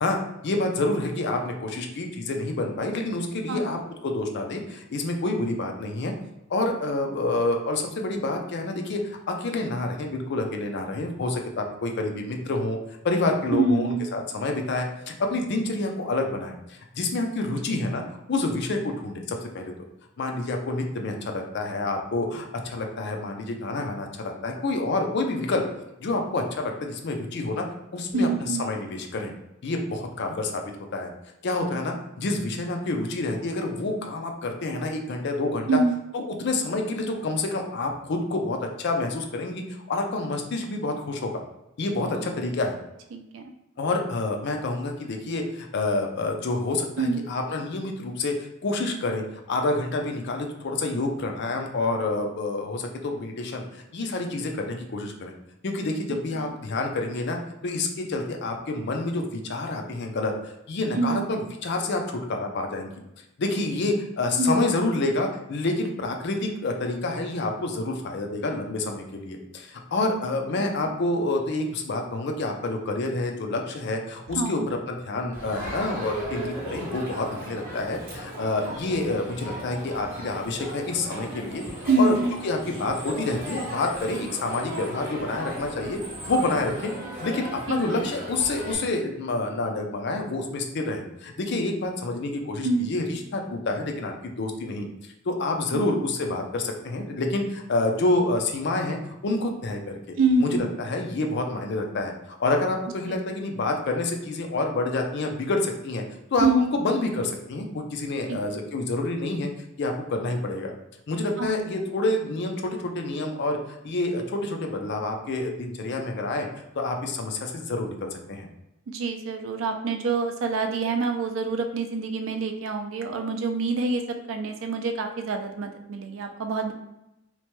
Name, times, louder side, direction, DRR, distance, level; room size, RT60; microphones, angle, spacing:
voice 1, 0.0-6.1 6.5-12.8 13.0-18.0 18.3-19.6 20.2-25.7 26.0-27.7 27.9-29.3 29.6-31.1 31.4-35.8 36.1-41.4 41.8-42.8 43.8-48.4 48.6-55.3 55.6-60.3 60.7-62.9 63.4-82.1 82.4-86.0 86.3-86.9 87.2-94.9 95.3-100.0 100.4-100.5 100.8-102.1 102.4-106.0 106.3-109.5 109.8-110.7 111.1-116.5 116.7-118.5, left 2 dB, 55° left, 3 dB, 0.4 m, -28 dB
voice 2, 3.5-3.8 13.5-14.1 17.7-17.8 28.1-28.7 35.7-36.0 42.0-42.3 43.1-43.5 47.0-47.3 56.1-56.5 60.9-61.3 64.4-64.7 70.6-70.9 74.3-74.7 81.9-82.4 87.7-87.8 92.6-92.9 95.7-95.9 100.2-100.8 103.1-103.2 106.4-106.6 108.3-108.4 111.4-111.6 118.9-124.0 124.3-126.7, right 3 dB, 70° right, 5 dB, 0.4 m, -26 dB
Crowd, 75.3-88.8, right 1 dB, 45° right, 1.0 m, -37 dB
2.9 x 2.1 x 3.0 m, 0.88 s
head